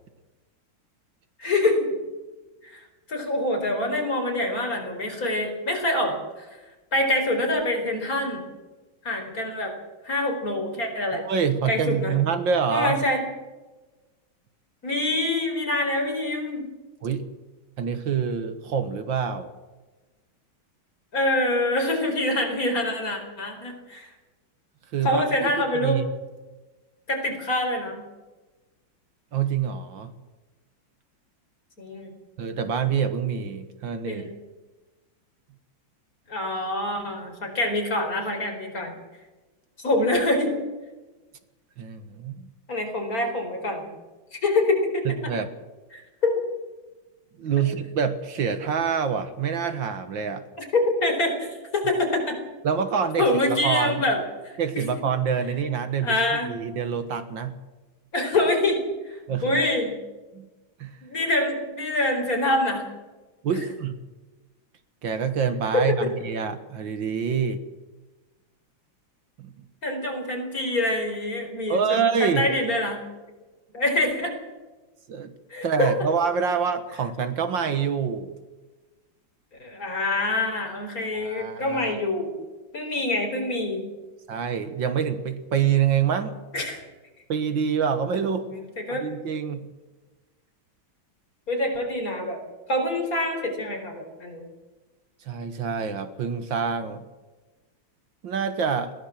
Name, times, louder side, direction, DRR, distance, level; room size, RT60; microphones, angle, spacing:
voice 1, 1.4-1.9 2.6-2.8 3.1-6.6 6.9-8.4 9.0-9.7 10.0-11.2 11.7-12.1 12.7-13.2 14.8-16.7 21.1-24.1 25.0-26.0 27.1-28.0 31.8-32.2 34.1-34.3 36.3-38.9 39.8-40.6 42.7-43.9 44.3-45.0 45.9-46.4 50.6-52.3 53.2-54.8 56.0-56.5 58.1-60.0 61.0-62.8 65.7-66.0 69.8-73.0 73.7-74.3 75.5-75.9 79.6-82.3 82.7-83.9 86.5-86.8 88.5-89.1 91.5-92.4 92.7-94.4, left 1 dB, 45° left, 2 dB, 5.0 m, -25 dB
voice 2, 11.1-13.1 17.0-17.3 17.8-19.5 24.9-25.2 25.6-26.1 29.3-30.1 32.4-34.3 41.8-42.5 45.1-45.5 47.4-50.4 52.6-54.0 54.6-57.6 59.3-59.6 60.3-60.5 60.8-61.0 63.4-64.0 65.0-67.6 69.4-69.7 71.7-72.5 75.1-75.3 75.6-78.4 81.1-81.9 84.3-86.4 87.3-88.5 88.9-89.7 95.3-97.1 98.2-98.9, right 7 dB, 70° right, 10 dB, 2.1 m, -26 dB
21.5 x 16.5 x 7.4 m, 1.2 s
omnidirectional pair, 2.2 m